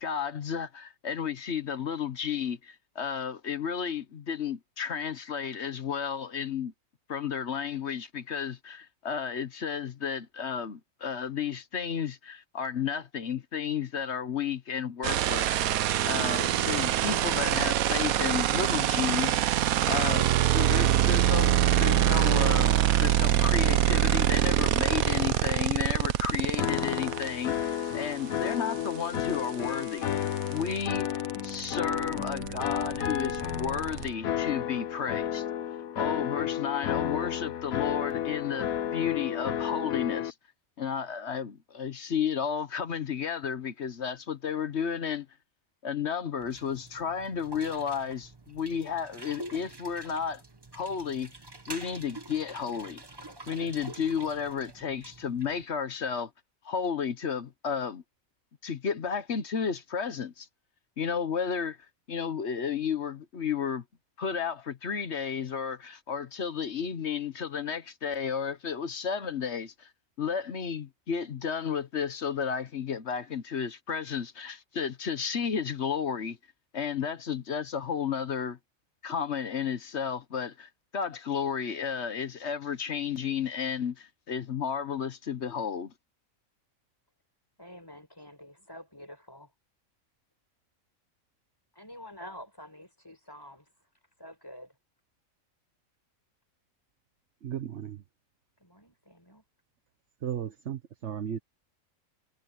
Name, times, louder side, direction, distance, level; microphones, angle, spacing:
voice 1, 0.0-6.7 7.1-15.6 16.1-19.4 19.9-30.1 30.5-35.4 36.0-40.3 40.8-45.3 45.8-50.4 50.7-51.3 51.7-53.0 53.5-56.3 56.6-58.0 58.6-60.5 61.0-61.8 62.1-63.8 64.2-69.9 70.2-76.4 76.7-78.6 79.0-85.9, left 7 dB, 55° left, 1.3 m, -32 dB
sound 1, 15.0-27.3 29.4-29.5 29.7-34.1, right 11 dB, 85° right, 1.2 m, -25 dB
sound 2, 26.6-40.3, left 10 dB, 85° left, 1.3 m, -32 dB
sound 3, 46.4-55.6, right 2 dB, 20° right, 1.1 m, -46 dB
voice 2, 87.6-89.5 91.7-93.7 94.2-94.8 98.6-99.4, left 1 dB, 15° left, 6.0 m, -48 dB
voice 3, 97.4-98.0 100.2-101.4, right 9 dB, 60° right, 1.3 m, -35 dB
omnidirectional pair, 1.4 m